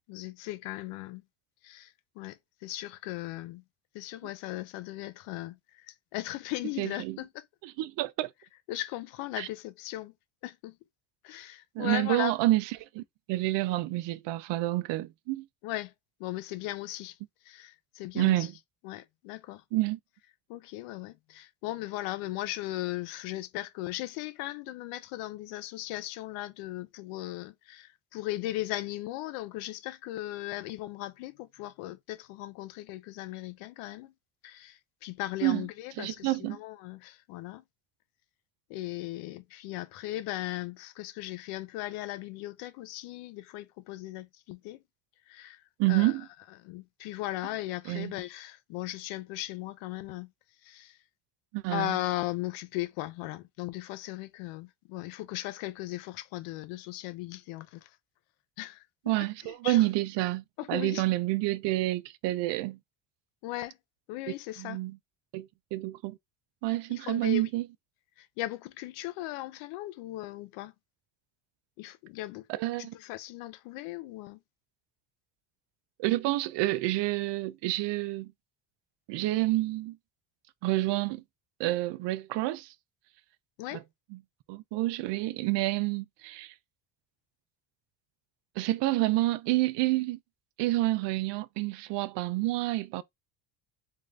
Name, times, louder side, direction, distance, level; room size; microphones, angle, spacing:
voice 1, 0.1-1.2 1.6-3.6 3.9-7.5 8.7-10.1 10.4-10.8 11.2-12.3 15.6-15.9 16.2-17.2 17.5-18.5 18.8-19.6 20.5-34.1 34.4-37.6 38.7-44.8 45.3-45.6 45.9-46.1 46.6-50.3 50.6-51.0 51.7-57.9 58.6-59.1 59.4-59.8 60.6-61.0 63.4-63.8 64.1-64.8 66.9-67.5 68.2-70.7 71.8-72.4 72.8-74.4 83.6-83.8, left 16 dB, 90° left, 0.7 m, -37 dB
voice 2, 6.8-7.2 7.6-8.3 9.4-9.5 11.7-13.0 13.3-15.5 18.2-18.5 19.7-20.0 35.4-35.7 36.0-36.6 45.8-46.3 47.9-48.1 51.5-52.0 59.1-62.8 64.6-65.0 65.3-66.2 66.6-67.7 72.5-72.9 76.0-78.3 79.1-80.0 80.6-81.2 81.6-82.7 83.7-83.8 84.1-84.2 84.5-86.5 88.6-90.2 90.6-93.0, right 18 dB, 65° right, 0.5 m, -28 dB
3.6 x 2.5 x 3.2 m
cardioid pair, 130°, 48 cm